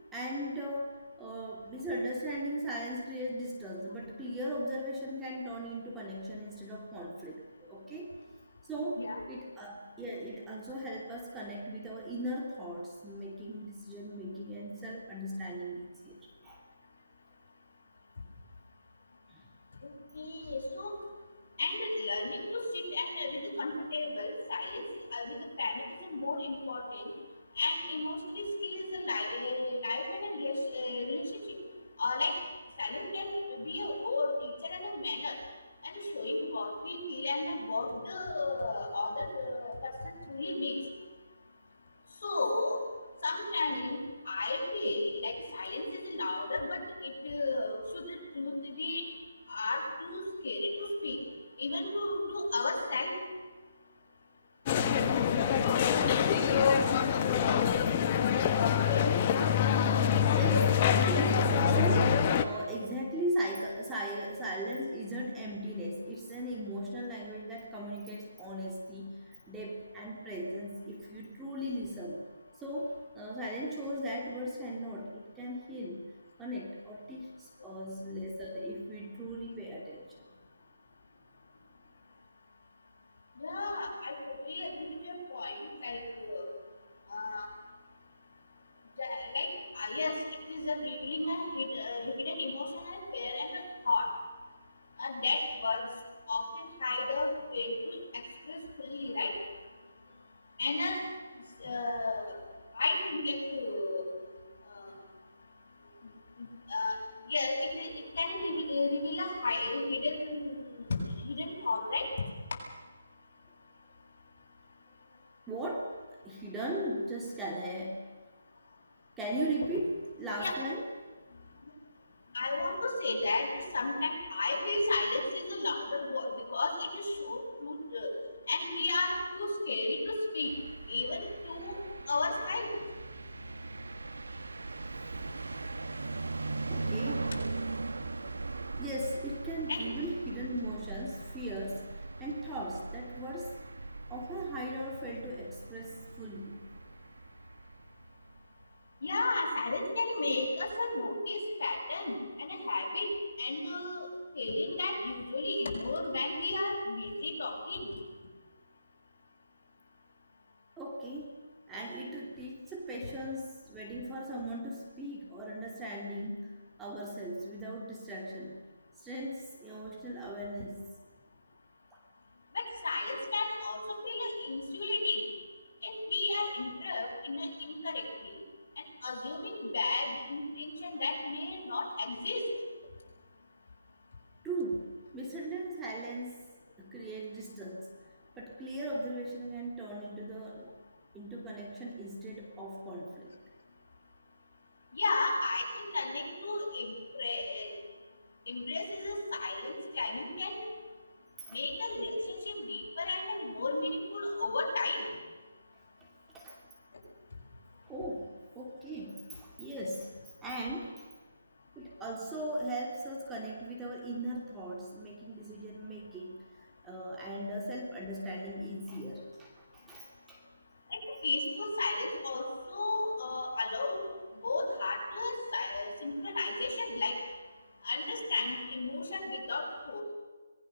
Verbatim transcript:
And uh, uh, misunderstanding silence creates distance, but clear observation can turn into connection instead of conflict. Okay, so Yeah. it uh, yeah, it also help us connect with our inner thoughts, making decision making and self understanding easier. Okay, so and learning to sit and uh, with the comfortable silence uh, with the panic is more important and emotional skill is a life, uh, life and a relation- uh, relationship. Uh, like silence can be a old teacher and a manner and showing what we feel and what the uh, other uh, person truly means. So sometimes I feel like silence is louder, but it uh, should truth be are too scary to speak, even to, to ourselves. Uh, exactly, psych- si- silence isn't emptiness. It's an emotional language that communicates honesty, depth, and presence if you truly listen. So, uh, silence shows that words cannot. It can heal, connect, or teach us lesson if we truly pay attention. Yeah, I totally agree with your point. Like, uh, uh, ja- like uh, yes, it is a revealing a hid, uh, hidden emotion and fear and a thought. Uh, that words often hide a way to express fully, right? And uh, uh, I think like uh, uh, uh, yes, it, it can reveal, reveal a high, hidden hidden thought, right? What hidden? Just can I? Can you repeat last Yeah, line? I want to say that sometimes I feel silence is a louder word because it is so truth, uh, and we are too scary to speak, even to ourselves. Okay. Yes, it can And reveal hidden emotions, fears, and thoughts that words often hide or fail to express fully. yeah, silence can make us a notice pattern and a habit and a feeling that usually ignore when we are busy talking. Okay, and it teaches patience, waiting for someone to speak or understanding ourselves without distraction, strengthens emotional awareness. But silence can also feel insulating if we are interrupt in incorrectly and assuming bad intention that may not exist. True, misunderstanding silence creates distance, but clear observation can turn into the into connection instead of conflict. Yeah, I think learning to embrace, embrace is a silence climbing can make a relationship deeper and more meaningful over time. Oh, okay. Yes. And it also helps us connect with our inner thoughts, making decision making uh, and self understanding easier. Like peaceful silence also uh, allow both heart to sy- synchronization, like understand emotion without force.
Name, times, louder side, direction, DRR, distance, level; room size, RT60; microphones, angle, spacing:
voice 1, 0.1-8.1 8.7-16.6 19.3-19.5 60.3-72.3 72.6-76.1 76.4-80.1 101.6-101.8 108.3-108.4 115.5-118.2 119.2-120.9 136.7-137.3 138.8-143.6 144.1-146.8 160.8-161.4 161.7-168.6 169.0-170.9 171.9-172.0 184.4-186.4 186.8-187.9 188.4-190.7 191.1-193.4 201.4-201.6 206.0-206.1 206.3-206.6 207.8-211.1 211.8-220.4, right 1 dB, 10° right, -2 dB, 2.6 m, -38 dB
voice 2, 19.8-21.0 21.6-24.9 25.1-27.1 27.6-31.6 32.0-32.4 32.8-35.4 35.8-40.8 42.2-42.8 43.2-44.0 44.2-49.1 49.5-51.2 51.6-53.1 58.9-59.0 83.4-86.5 87.1-87.5 89.0-90.2 90.5-94.1 95.0-95.9 96.3-99.3 100.6-101.0 101.6-102.4 102.7-104.0 104.7-104.9 106.4-107.0 107.3-112.1 120.4-120.5 122.3-128.1 128.5-130.5 130.9-131.8 132.1-132.7 137.3-137.4 139.7-139.8 149.0-153.1 153.4-154.1 154.3-157.9 172.5-175.2 175.8-178.3 179.0-182.5 194.9-197.7 198.5-200.6 201.5-205.1 220.9-224.0 224.4-227.2 227.8-230.0, left 2 dB, 55° left, -1 dB, 7.3 m, -34 dB
sound 1, 54.7-62.4, left 7 dB, 25° left, 1.3 m, -25 dB
sound 2, 130.4-148.4, right 3 dB, 85° right, 1.6 m, -40 dB
26.0 x 20.0 x 6.7 m, 1.3 s
hypercardioid pair, 165°, 0 cm